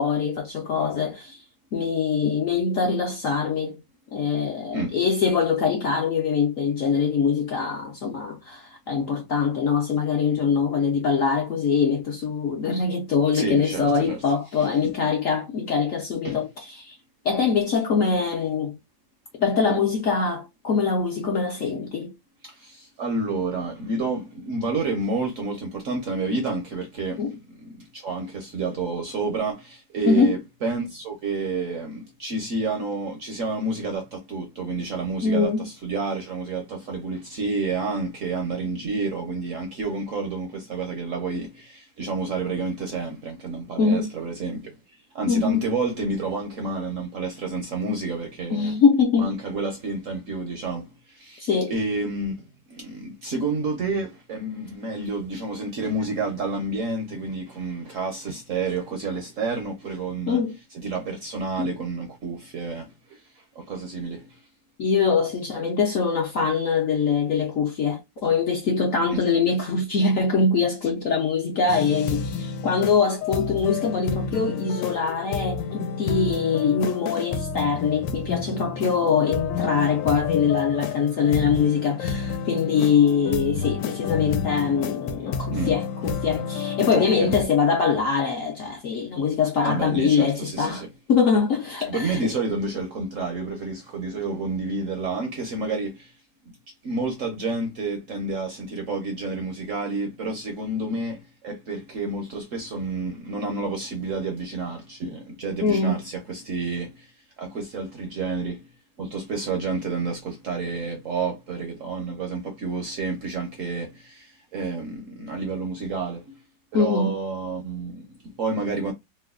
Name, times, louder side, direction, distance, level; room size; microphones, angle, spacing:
voice 1, 0.0-1.4 1.7-3.8 4.1-17.0 17.2-18.8 19.4-22.1 27.2-27.3 30.0-30.4 35.2-35.7 43.8-44.1 45.3-45.6 48.5-49.3 51.4-51.7 60.3-60.5 64.8-92.3 105.6-106.0 116.7-117.1, left 5 dB, 65° left, 0.8 m, -23 dB
voice 2, 13.3-14.2 14.8-14.9 16.2-16.4 22.4-27.3 27.6-44.8 45.1-48.7 49.2-51.4 51.7-60.4 60.7-63.2 63.6-64.4 69.1-69.2 85.5-85.7 86.9-87.4 89.6-90.9 91.9-96.1 96.8-107.1 107.4-108.7 109.0-116.3 116.7-118.9, right 3 dB, 65° right, 0.8 m, -29 dB
sound 1, 71.7-87.4, left 6 dB, 80° left, 1.2 m, -30 dB
3.0 x 2.2 x 3.6 m
omnidirectional pair, 2.0 m